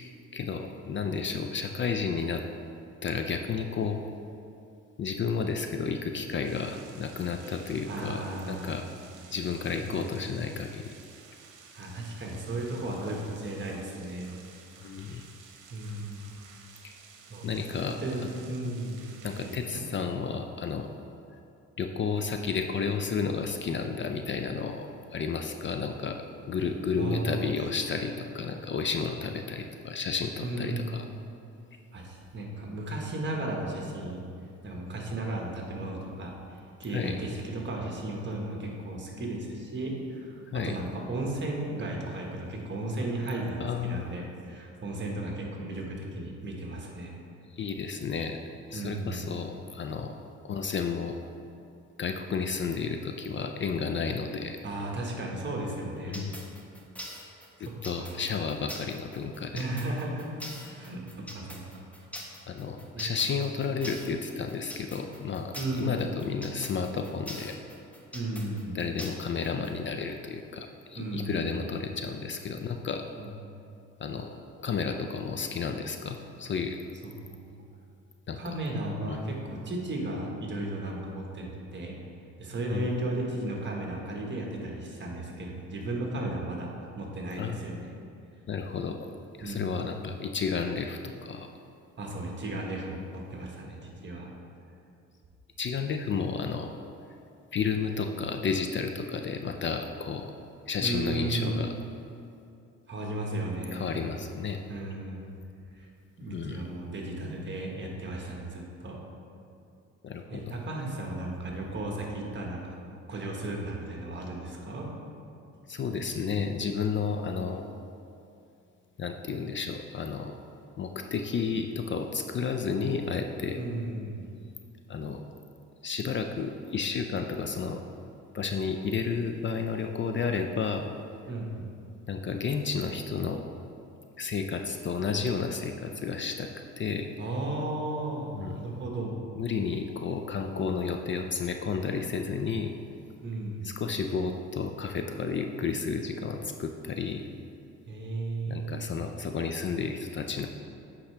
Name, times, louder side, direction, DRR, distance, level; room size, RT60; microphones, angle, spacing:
voice 1, 0.0-2.4 3.0-4.0 5.0-8.8 9.3-10.9 14.8-15.2 16.8-16.9 17.4-18.3 19.2-20.9 21.8-26.2 26.5-31.1 36.9-37.2 40.5-40.8 43.6-44.1 47.5-48.4 48.7-50.2 50.4-51.2 52.0-54.6 56.0-56.3 57.6-59.7 62.5-67.6 68.7-73.0 74.0-74.3 74.6-76.8 78.3-78.4 79.1-79.2 82.7-82.9 87.4-87.6 88.5-89.1 89.4-91.5 95.6-96.7 97.5-100.3 100.7-101.7 103.7-104.6 106.3-106.6 110.0-110.6 115.7-117.7 119.0-120.3 120.8-123.6 124.9-125.2 125.8-127.8 128.3-130.9 132.1-133.4 134.2-136.5 136.8-137.1 138.3-138.6 139.4-142.7 143.6-147.3 148.5-150.5, left 5 dB, 40° left, 5 dB, 0.5 m, -32 dB
sound 1, 6.4-19.6, right 6 dB, 85° right, 0.9 m, -53 dB
voice 2, 7.9-8.8 9.7-10.3 11.7-14.3 15.7-16.3 17.3-19.0 19.4-19.9 27.0-27.5 30.4-31.1 31.9-34.2 34.6-47.1 48.7-49.3 54.6-56.2 57.6-57.7 58.0-58.2 59.5-61.6 62.9-63.2 65.5-66.0 68.1-68.8 70.9-71.6 73.2-73.3 77.0-77.5 78.3-81.9 82.4-86.7 87.0-87.9 89.4-89.9 92.0-94.3 100.8-101.5 102.9-103.9 104.7-105.3 105.7-105.9 106.2-109.0 110.3-112.7 113.1-114.9 123.5-124.2 131.3-131.6 137.2-139.2 143.2-143.7 147.9-149.2, right 2 dB, 40° right, -1 dB, 1.5 m, -35 dB
sound 2, 56.1-69.7, equal, 5° left, 1.0 m, -43 dB
8.5 x 5.5 x 3.4 m, 2.6 s
cardioid pair, 90°, 30 cm